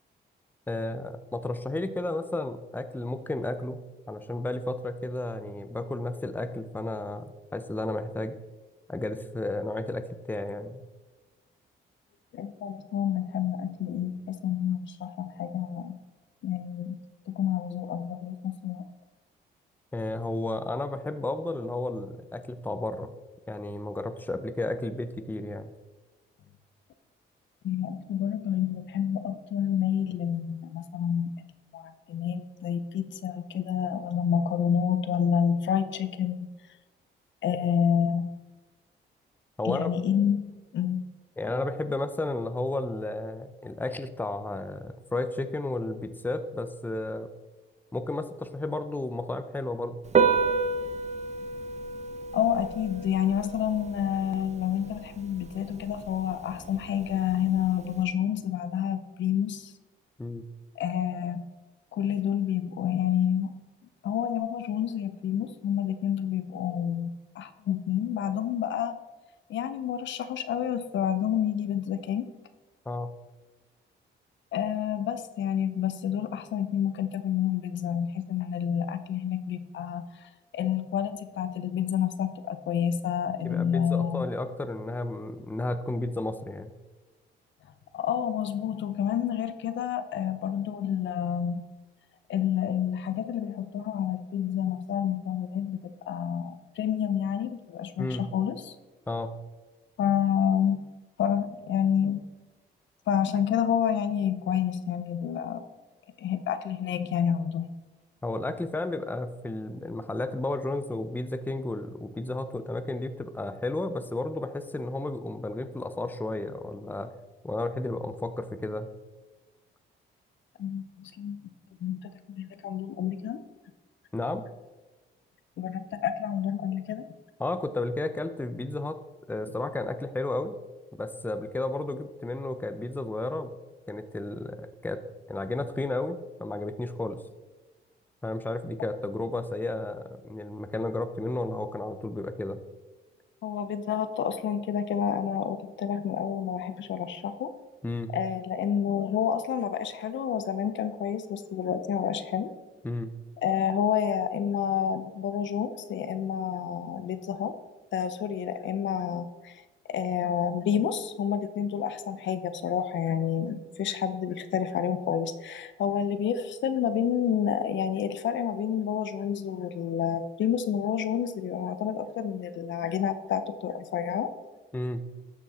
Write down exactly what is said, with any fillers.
آه، ما ترشحي لي كده مثلا اكل ممكن اكله، علشان بقالي فتره كده يعني باكل نفس الاكل، فانا حاسس ان انا محتاج اجازف في نوعيه الاكل بتاعي يعني. أنت بتكون بتحب أكل إيه؟ بحيث إن أنا أرشح لك حاجة يعني تكون على ذوقك برضه في نفس الوقت. آه، هو انا بحب افضل اللي هو الاكل بتاع بره، يعني ما جربتش قبل كده اكل البيت كتير يعني. يعني أكل بره، طيب بتحب أكتر مايل لل- مثلا المعجنات زي البيتزا كده، ولا المكرونات، ولا الفرايد تشيكن؟ آه هو يعني انا إيه؟ مم. يعني انا بحب مثلا اللي هو ال- الاكل بتاع فرايد تشيكن والبيتزات، بس آه، ممكن مثلا تشرحي برضو مطاعم حلوه برضو. اه اكيد، يعني مثلا آه، لو انت بتحب البيتزات وكده فهو احسن حاجة هنا بابا جونز، بعدها بريموس. مم. آه كل دول بيبقوا يعني، هو يا بابا جونز يا بريموس، هما الاتنين دول بيبقوا أحسن اتنين. بعدهم بقى يعني مرشحوش قوي، بس بعدهم يجي بيتزا كينج. اه. آه بس يعني بس دول أحسن اتنين ممكن تاكل منهم بيتزا، من حيث إن الأكل هناك بيبقى الكواليتي بتاعت البيتزا نفسها بتبقى كويسة. يبقى ال- بيتزا ايطالي اكتر انها انها تكون بيتزا مصري يعني. اه مظبوط. وكمان غير كده آه برضو ال- ال- الحاجات اللي بيحطوها على البيتزا نفسها، المكونات بتبقى بريميوم، يعني مبتبقاش وحشة امم. خالص. اه. ف... ف... يعني فعشان كده هو يعني كويس، يعني ال- الأكل هناك يعني عندهم. هو الاكل فعلا بيبقى في المحلات الباور جونز وبيتزا كينج وال- وبيتزا هات والاماكن دي بتبقى حلوه، بس برضه بحس ان هما بيبقوا مبالغين في الاسعار شويه، ولا وانا الوحيد اللي ببقى مفكر في كده. أصلا جربت تاكل هناك عندهم قبل كده؟ نعم. جربت الأكل عندهم قبل كده؟ اه، كنت قبل كده اكلت في بيتزا هات، آه، الصراحه كان اكل حلو قوي. بس قبل كده برضه جبت منه، كانت بيتزا صغيره، كانت ال... كانت العجينه تخينه قوي فما عجبتنيش خالص. انا مش عارف دي كانت تجربه سيئه من المكان اللي جربت منه، ولا هو كان على طول بيبقى كده. هو بيتزا هات اصلا كده كده انا قلت لك من الاول ما بحبش ارشحه. امم. آه لانه هو اصلا ما بقاش حلو. هو زمان كان كويس بس دلوقتي ما بقاش حلو. امم. آه هو يا اما بابا جونز يا اما بيتزا هات، آه سوري، لا، يا اما آه بريموس. هما الاتنين دول احسن حاجه بصراحه، يعني مفيش حد بيختلف عليهم خالص. هو اللي بيفصل ما بين، يعني الفرق ما بين بابا جونز والبريموس، ان بابا جونز بيبقى معتمد اكتر من العجينه بتاعته بتبقى رفيعه. امم.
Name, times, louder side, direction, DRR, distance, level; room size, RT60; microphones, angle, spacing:
voice 1, 0.7-3.8 4.1-8.3 8.9-10.8 19.9-23.1 23.5-25.7 39.6-39.9 41.4-47.3 47.9-49.9 60.2-60.4 72.9-73.1 83.4-86.7 98.0-98.3 99.1-99.3 108.2-117.1 117.4-118.9 124.1-124.4 127.4-129.0 129.3-130.6 130.9-133.5 133.9-135.0 135.3-137.2 138.2-142.6 147.8-148.1 152.8-153.1 174.7-175.0, left 2 dB, 10° left, 10 dB, 0.7 m, -32 dB
voice 2, 12.3-16.0 16.4-17.0 17.3-18.8 27.6-31.5 31.7-36.5 37.4-38.3 39.6-41.0 52.3-59.7 60.8-61.4 61.9-63.5 64.0-69.0 69.5-72.3 74.5-84.3 87.9-91.6 92.3-95.8 96.1-98.7 100.0-100.8 101.2-102.3 103.1-105.6 106.2-107.7 120.6-121.4 121.8-123.4 125.6-127.0 143.4-147.5 148.1-152.5 153.4-157.5 157.9-159.6 159.9-174.3, left 9 dB, 70° left, 11 dB, 0.8 m, -29 dB
Piano, 50.0-58.0, right 5 dB, 35° right, 0.9 m, -31 dB
12.0 x 6.1 x 4.3 m, 1.2 s
cardioid pair, 90°, 20 cm